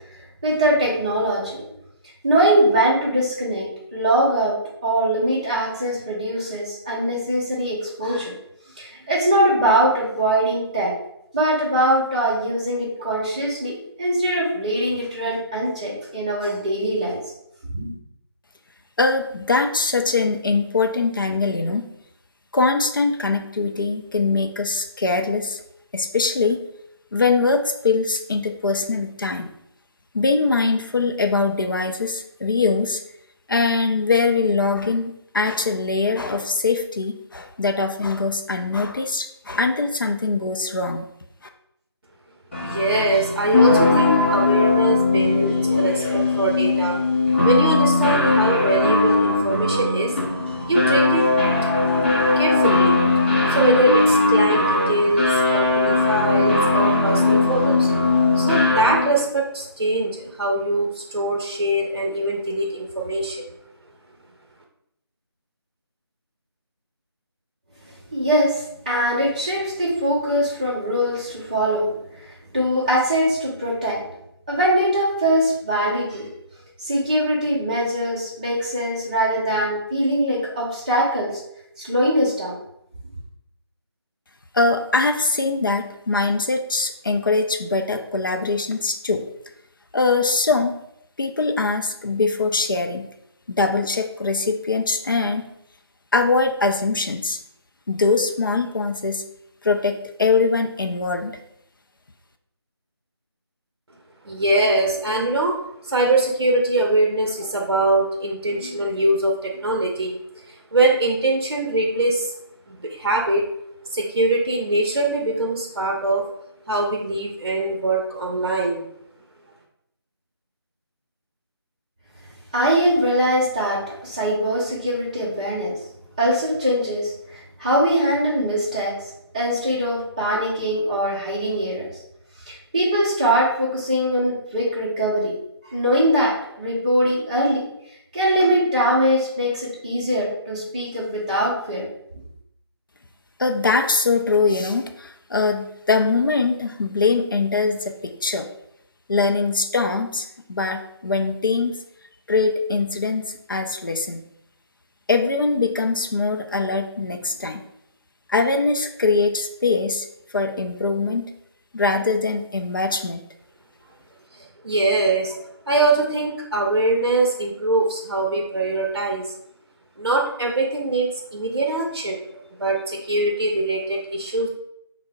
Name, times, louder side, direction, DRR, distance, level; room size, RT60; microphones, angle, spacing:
voice 1, 0.1-1.7 2.2-8.3 8.8-10.9 11.3-17.2 17.7-17.9 67.9-74.0 74.5-76.3 76.8-81.4 81.8-82.6 122.5-125.7 126.2-128.9 129.3-132.0 132.5-135.3 135.7-137.6 138.1-141.8, equal, 20° right, -7 dB, 0.7 m, -22 dB
voice 2, 19.0-21.9 22.5-25.6 25.9-26.6 27.1-29.5 30.1-33.0 33.5-41.0 84.5-89.2 89.9-90.7 91.2-93.1 93.5-95.4 96.1-97.4 97.9-99.2 99.6-101.3 143.4-148.5 149.1-151.8 152.3-154.2 155.1-157.6 158.3-160.1 160.3-161.3 161.7-163.2, left 4 dB, 55° left, 5 dB, 0.4 m, -22 dB
sound 1, 42.5-59.3, left 3 dB, 25° left, 0.7 m, -19 dB
voice 3, 42.6-47.1 47.4-50.1 50.6-51.2 52.4-53.0 53.5-57.9 58.3-63.4 104.2-105.5 105.8-110.2 110.5-112.3 112.7-113.4 113.9-116.3 116.7-118.9 164.4-165.4 165.7-169.3 170.0-172.2 172.6-174.5, right 2 dB, 65° right, 0 dB, 0.6 m, -22 dB
6.1 x 2.0 x 2.2 m, 0.77 s
figure-of-eight pair, 165°, 14 cm